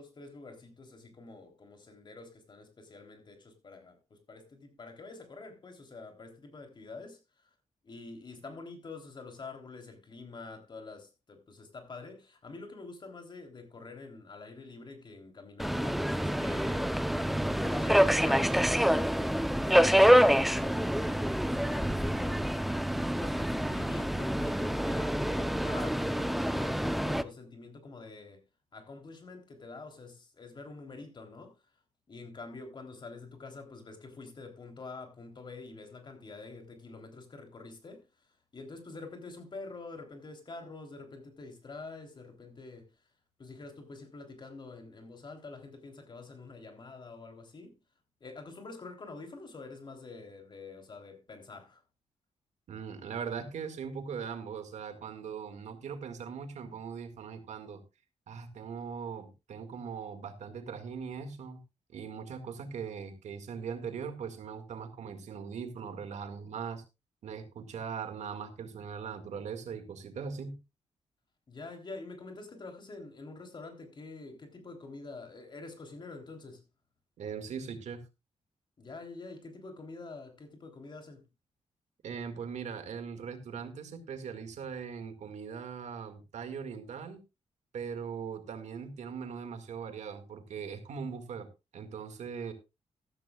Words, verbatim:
dos, tres lugarcitos así como, como senderos que están especialmente hechos para, pues, para este tipo, para que vayas a correr, pues, o sea, para este tipo de actividades. Y, y están bonitos, o sea, los árboles, el clima, todas las, te- pues está padre. A mí lo que me gusta más de, de correr en, al aire libre que en caminar Próxima estación, Los Leones. o sentimiento como de accomplishment que te da, o sea, es, es ver un numerito, ¿no? Y en cambio, cuando sales de tu casa, pues ves que fuiste de punto A a punto B y ves la cantidad de, de kilómetros que recorriste. Y entonces, pues de repente ves un perro, de repente ves carros, de repente te distraes, de repente, pues dijeras tú puedes ir platicando en, en voz alta, la gente piensa que vas en una llamada o algo así. Eh, ¿acostumbras correr con audífonos o eres más de, de, o sea, de pensar? Mm, la verdad es que soy un poco de ambos, o sea, cuando no quiero pensar mucho me pongo audífonos y cuando ah, tengo, tengo como bastante trajín y eso, y muchas cosas que, que hice el día anterior, pues sí me gusta más como ir sin audífonos, relajarme más, no escuchar nada más que el sonido de la naturaleza y cositas así. Ya, ya, y me comentas que trabajas en, en un restaurante, ¿qué, qué tipo de comida? E- ¿Eres cocinero entonces? Eh, sí, soy chef. Ya, ya, ya, ¿y qué tipo de comida, qué tipo de comida hacen? Eh, pues mira, el restaurante se especializa en comida thai oriental, pero también tiene un menú demasiado variado porque es como un buffet. Entonces,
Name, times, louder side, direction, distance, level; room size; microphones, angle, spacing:
voice 1, 0.0-7.5 7.8-17.0 17.6-22.6 23.2-28.4 28.7-31.6 32.1-42.9 43.4-47.8 48.2-51.8 71.5-76.7 78.8-81.3, left 3 dB, 40° left, 3.5 m, -47 dB
Subway metro underground, 15.6-27.2, equal, ahead, 0.7 m, -27 dB
voice 2, 52.7-57.8 58.3-61.6 61.9-66.8 67.2-70.6 77.2-78.0 82.0-87.2 87.7-91.5 91.7-92.5, right 6 dB, 85° right, 2.1 m, -40 dB
14.0 x 14.0 x 2.4 m
cardioid pair, 115°, 12 cm